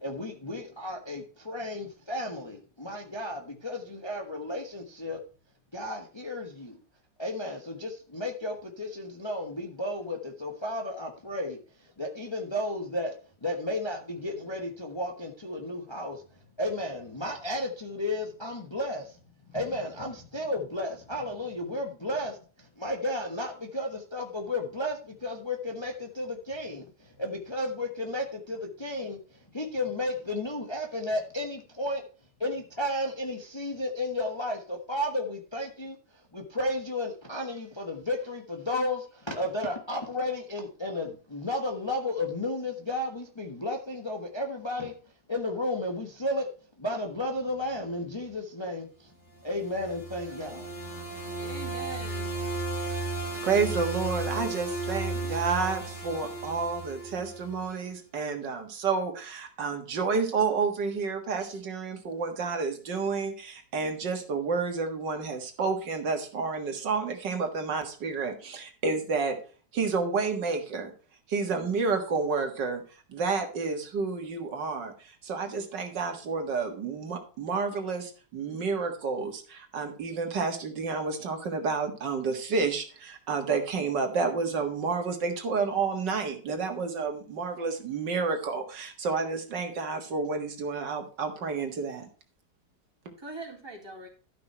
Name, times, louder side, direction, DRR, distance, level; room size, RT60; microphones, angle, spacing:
voice 1, 0.0-5.2 5.7-6.8 7.2-13.1 13.4-16.2 16.6-19.2 19.5-32.0 32.4-44.9 45.3-46.5 46.8-49.1 49.4-51.5, left 1 dB, 20° left, 2 dB, 1.1 m, -33 dB
sound 1, 49.5-57.7, right 2 dB, 35° left, 2.3 m, -34 dB
voice 2, 51.4-52.4 93.2-94.1, right 3 dB, 15° right, -2 dB, 3.6 m, -42 dB
voice 3, 53.4-69.4 69.7-70.9 71.3-72.8 73.1-92.1, right 4 dB, 85° right, 5 dB, 2.3 m, -30 dB
12.5 x 6.1 x 4.4 m, 0.38 s
omnidirectional pair, 1.9 m